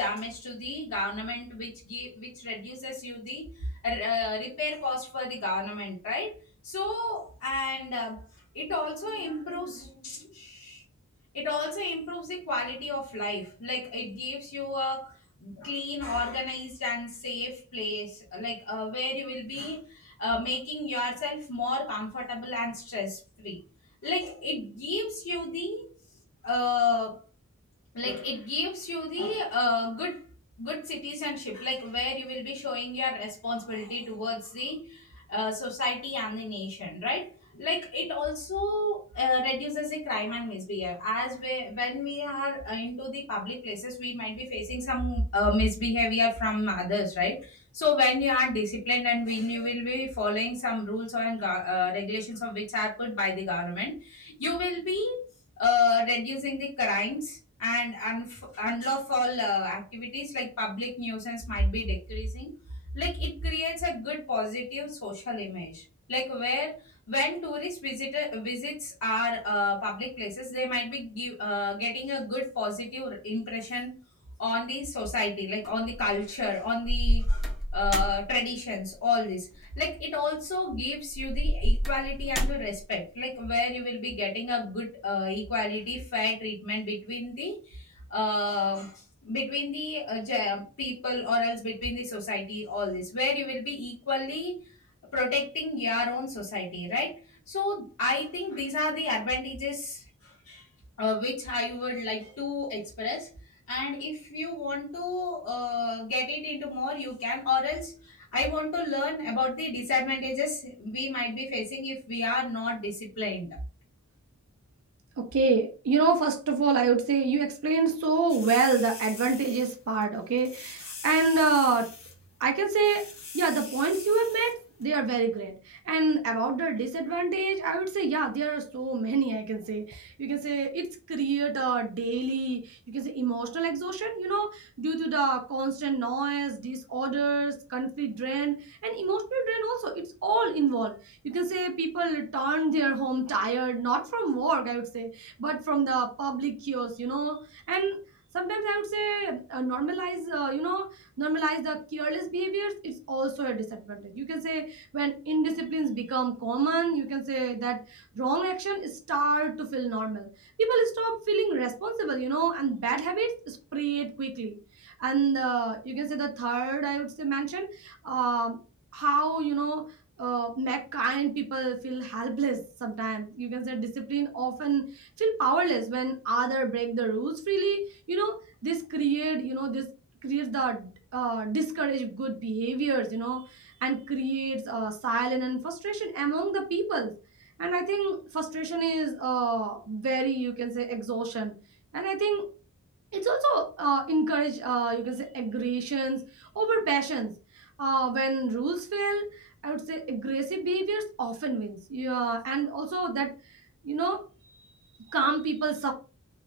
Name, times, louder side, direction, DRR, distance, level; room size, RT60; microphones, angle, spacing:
voice 1, 0.0-6.3 6.6-8.2 8.5-10.8 11.3-15.1 15.4-23.6 24.0-25.9 26.4-27.2 27.9-30.2 30.6-55.2 55.6-62.5 62.9-65.8 66.1-66.7 67.1-73.9 74.4-94.6 95.1-97.1 97.5-100.6 101.0-103.3 103.7-113.5, left 2 dB, 75° left, -6 dB, 1.0 m, -30 dB
sound 1, 75.6-76.2 76.9-78.3 79.6-79.8 81.1-82.8, equal, ahead, 0.4 m, -27 dB
voice 2, 115.2-121.9 122.4-123.1 123.3-148.0 148.3-160.3 160.6-168.6 168.9-169.8 170.2-177.8 178.1-178.3 178.6-179.9 180.2-187.1 187.6-191.5 191.9-192.4 193.1-203.3 203.8-204.2 205.1-205.9, right 4 dB, 65° right, 4 dB, 0.4 m, -28 dB
sound 2, 118.3-119.7 120.0-120.1 120.4-122.1 122.4-122.5 122.8-124.5 124.8-124.9, left 4 dB, 45° left, 0.9 m, -42 dB
2.9 x 2.1 x 2.4 m, 0.34 s
head